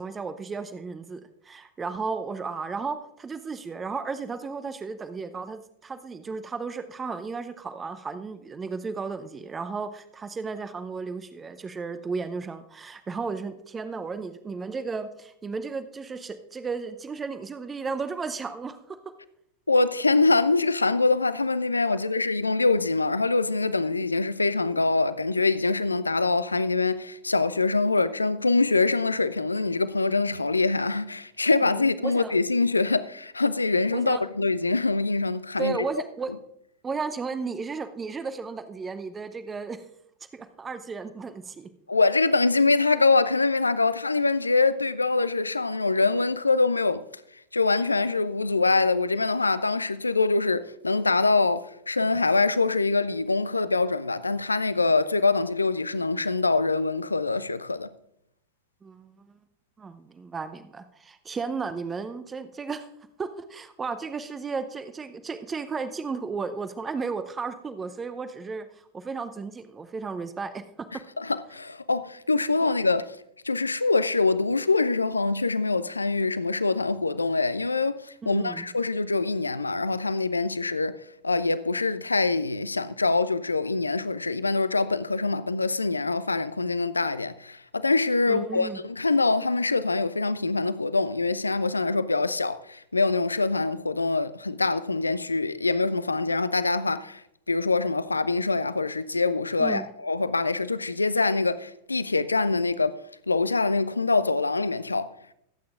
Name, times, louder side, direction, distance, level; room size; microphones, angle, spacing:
voice 1, 0.0-19.0 21.9-22.0 31.6-31.7 32.0-32.3 33.9-34.2 35.6-36.3 36.8-39.8 40.3-41.7 58.8-59.4 59.8-62.9 63.2-68.7 68.9-70.6 72.6-72.7 78.2-78.7 88.3-88.8 99.6-99.9, right 4 dB, 15° right, 0.7 m, -34 dB
voice 2, 19.7-35.8 41.9-47.0 47.5-57.9 71.2-73.2 73.5-81.0 81.2-97.2 97.5-103.0 103.3-105.3, left 3 dB, 80° left, 0.4 m, -24 dB
21.5 x 8.6 x 2.5 m
figure-of-eight pair, 90°, 0 cm